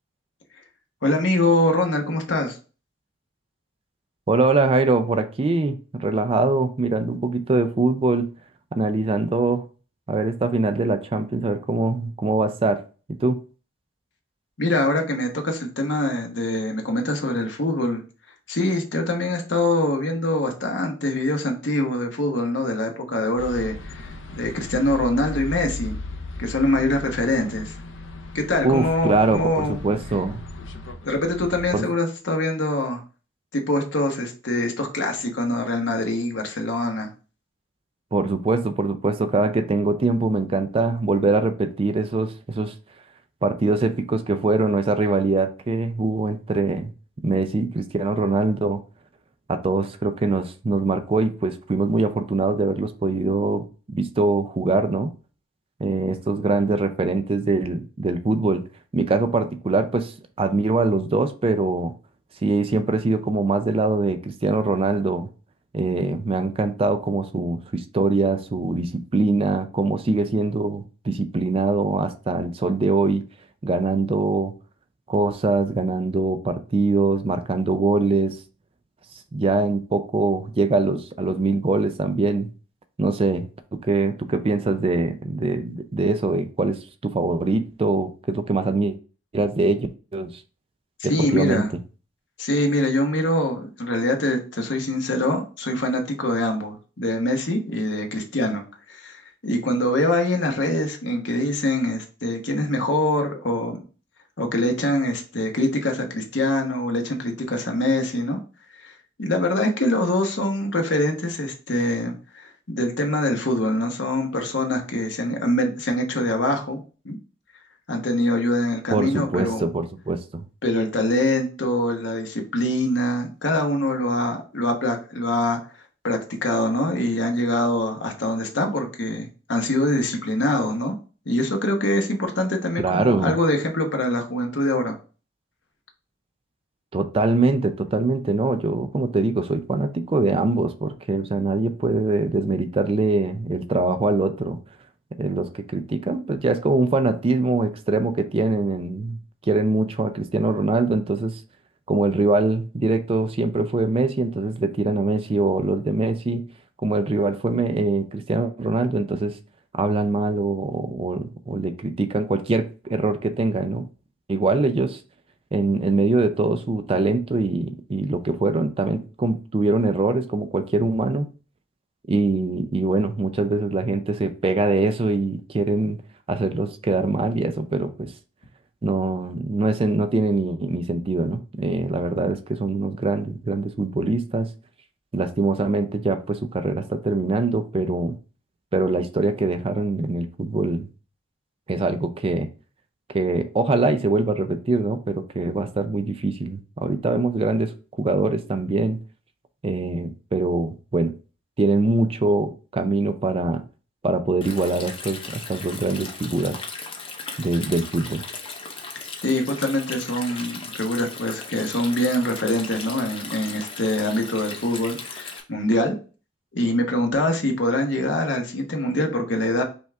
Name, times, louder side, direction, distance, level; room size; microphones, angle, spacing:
voice 1, 1.0-2.6 14.6-18.0 18.5-26.0 26.4-27.7 28.3-29.8 31.0-33.0 33.5-37.1 91.1-91.7 92.4-103.8 104.4-108.4 108.8-108.9 109.2-117.2 117.9-119.7 120.6-125.6 126.0-131.0 131.3-135.0 209.2-216.0 216.5-219.6, left 1 dB, 75° left, 0.9 m, -24 dB
voice 2, 4.3-8.3 8.7-9.6 10.1-12.8 13.1-13.4 28.6-30.4 31.7-31.8 38.1-42.7 43.4-46.9 47.2-48.8 49.5-53.7 53.9-55.1 55.8-58.6 58.9-61.9 62.4-65.3 65.7-73.2 73.6-74.5 75.1-78.4 79.3-82.5 83.0-89.0 89.3-90.4 91.0-91.6 118.9-120.4 132.8-133.4 136.9-144.6 145.2-149.2 149.5-151.4 151.9-156.4 156.8-159.4 159.7-163.8 164.3-165.0 165.5-171.3 172.1-176.0 176.3-178.1 178.8-184.5 185.1-188.2 188.7-190.9 191.7-192.5 193.1-199.0 199.6-201.1 201.6-203.6 204.0-206.6 207.4-208.2, right 3 dB, 30° right, 0.3 m, -23 dB
sound 1, 23.4-31.8, left 2 dB, 90° left, 0.5 m, -37 dB
Stream, 204.4-215.4, left 4 dB, 30° left, 0.6 m, -37 dB
5.2 x 2.3 x 3.3 m
head